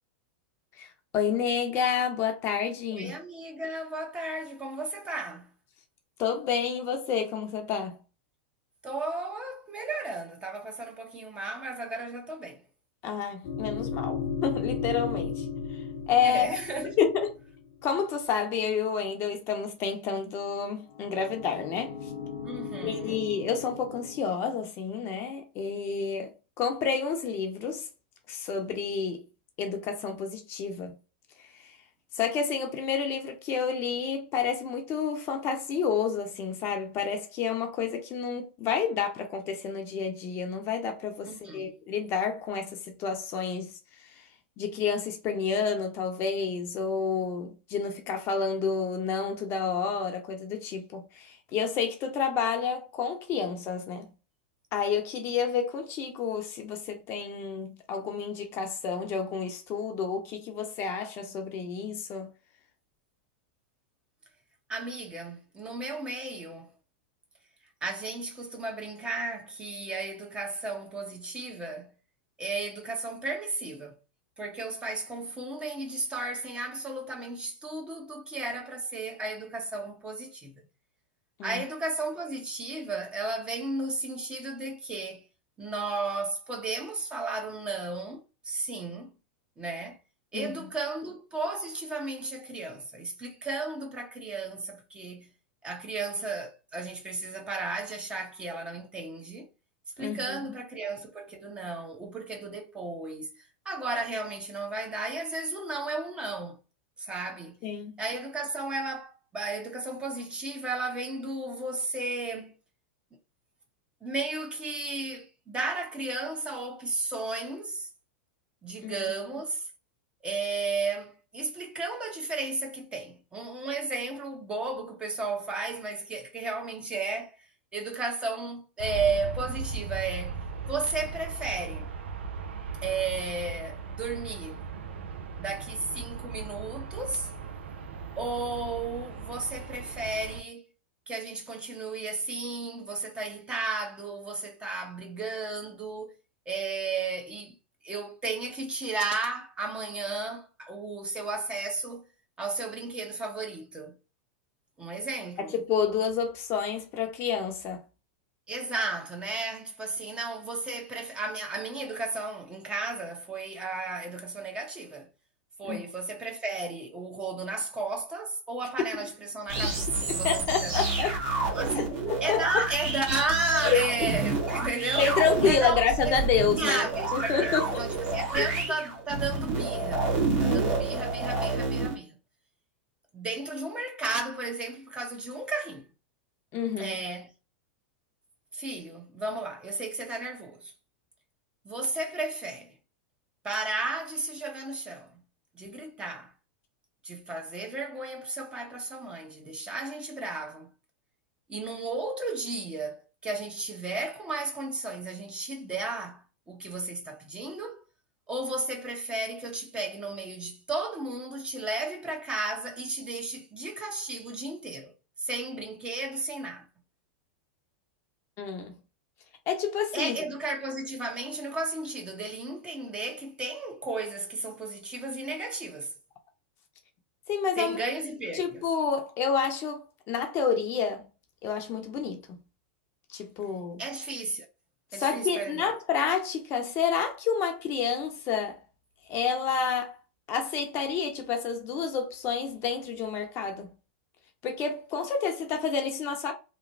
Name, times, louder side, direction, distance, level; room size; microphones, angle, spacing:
voice 1, 0.8-3.1 6.2-8.0 13.0-15.4 15.7-15.8 16.1-16.5 17.0-17.3 17.8-22.1 22.8-27.9 28.3-29.3 29.6-30.9 31.6-31.8 32.1-43.7 44.0-44.2 44.6-54.1 54.7-62.3 81.4-81.6 90.3-90.5 100.0-100.5 107.6-108.0 118.8-119.1 155.4-157.8 165.6-165.8 169.0-169.1 169.6-169.7 170.0-171.2 171.7-172.6 173.5-173.8 175.0-176.8 177.1-177.8 178.2-178.5 180.4-180.8 186.5-187.0 218.4-218.8 219.5-220.2 227.3-227.8 228.3-231.1 231.4-232.4 233.1-233.8 234.9-238.6 239.1-240.0 240.3-243.7 244.4-246.3, left 6 dB, 40° left, 0.7 m, -29 dB
voice 2, 2.9-5.5 8.8-12.6 16.2-17.0 22.4-23.2 41.2-41.8 64.7-66.7 67.8-71.9 72.4-74.0 74.4-80.6 81.4-85.2 85.6-89.1 89.6-90.0 90.3-95.3 95.6-99.5 100.0-103.3 103.6-106.6 107.0-107.6 108.0-112.5 114.0-117.9 118.6-119.7 120.2-130.4 130.7-131.9 132.8-134.6 135.4-137.3 138.2-140.6 141.1-146.1 146.5-147.6 147.8-152.0 152.4-154.0 154.8-155.5 158.5-165.1 165.6-169.8 170.1-170.9 171.5-171.9 172.2-175.1 175.4-176.2 176.6-182.2 183.1-185.8 186.8-187.3 188.5-190.7 191.6-192.7 193.4-195.2 195.5-196.3 197.0-200.7 201.5-207.8 208.3-214.9 215.2-216.7 219.9-225.9 227.6-228.6 233.8-234.5 234.9-235.7, right 3 dB, 15° right, 0.8 m, -34 dB
sound 1, 13.4-17.8 20.9-24.2, left 6 dB, 70° left, 0.7 m, -35 dB
Aircraft, 128.8-140.4, right 5 dB, 80° right, 0.5 m, -38 dB
sound 2, 169.5-182.0, right 3 dB, 45° right, 1.3 m, -29 dB
3.0 x 2.1 x 2.6 m
hypercardioid pair, 115°, 6 cm